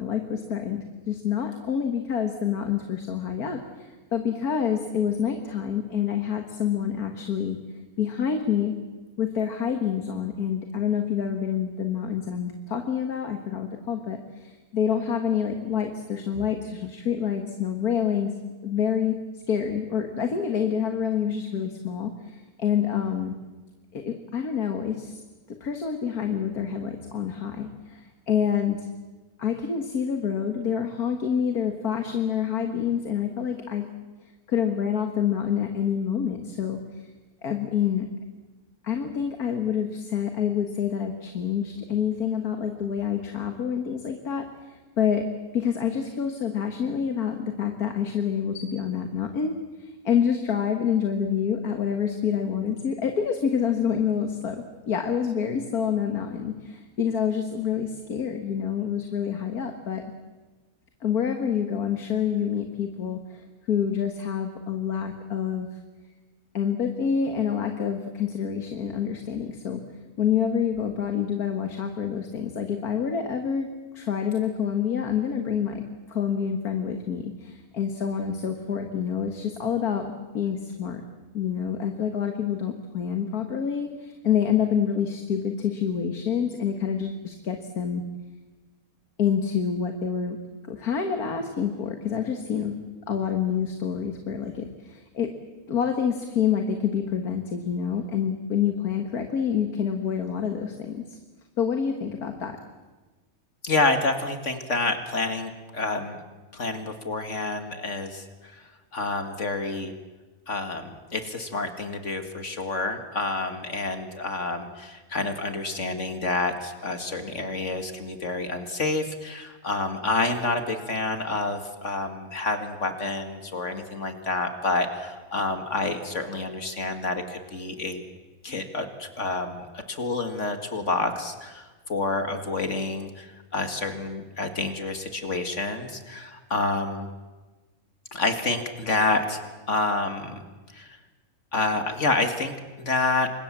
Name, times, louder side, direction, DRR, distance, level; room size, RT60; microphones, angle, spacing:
voice 1, 0.0-7.6 8.0-8.8 9.2-18.3 18.6-19.2 19.5-23.4 23.9-25.2 25.5-28.9 29.4-33.9 34.5-37.1 37.4-38.1 38.8-45.3 45.5-60.0 61.0-65.7 66.5-69.8 70.2-73.7 73.9-81.0 81.3-88.0 89.2-90.4 90.7-92.8 93.1-95.3 95.7-101.2 101.6-102.6, left 8 dB, 85° left, 5 dB, 2.2 m, -27 dB
voice 2, 103.6-106.2 106.5-109.9 110.5-128.0 128.4-137.1 138.1-139.4 139.7-140.4 140.7-141.0 141.5-143.3, left 3 dB, 55° left, 6 dB, 2.3 m, -28 dB
28.5 x 25.5 x 7.5 m, 1.2 s
omnidirectional pair, 1.5 m